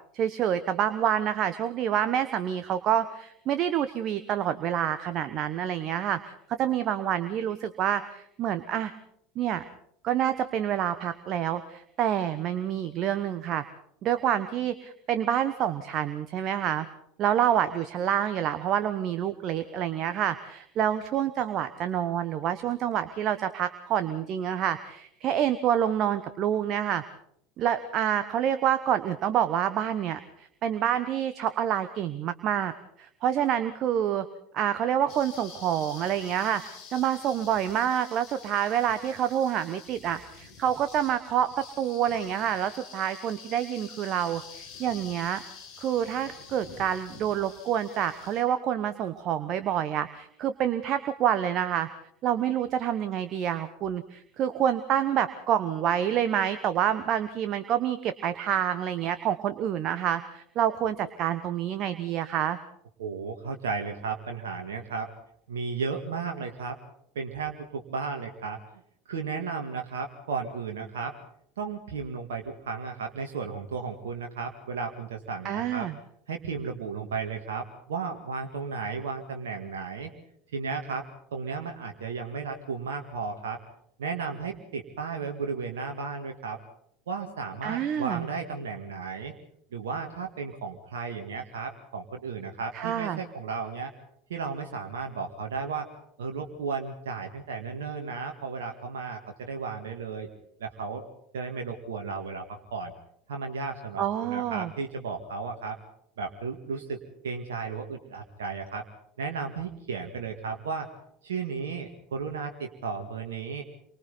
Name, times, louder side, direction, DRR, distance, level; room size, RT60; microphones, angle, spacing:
voice 1, 0.1-8.9 9.4-9.6 10.0-13.6 14.0-16.9 17.2-27.0 27.6-32.7 33.0-34.2 34.5-45.4 45.8-51.9 52.2-62.6 75.4-76.0 87.6-88.3 92.7-93.2 104.0-104.7, right 10 dB, 45° right, 11 dB, 1.2 m, -27 dB
sound 1, 35.1-48.4, left 6 dB, 50° left, 4.9 m, -47 dB
voice 2, 63.0-65.1 65.5-66.8 67.2-68.6 69.1-71.1 71.6-75.9 76.3-80.1 80.5-83.6 84.0-86.6 87.1-89.3 89.7-93.9 94.3-95.9 96.2-100.3 100.6-101.0 101.3-102.9 103.3-105.8 106.2-107.0 107.2-108.9 109.2-110.9 111.2-113.6, right 5 dB, 70° right, 2 dB, 1.9 m, -34 dB
28.5 x 24.0 x 4.1 m, 0.70 s
figure-of-eight pair, 75°, 0 cm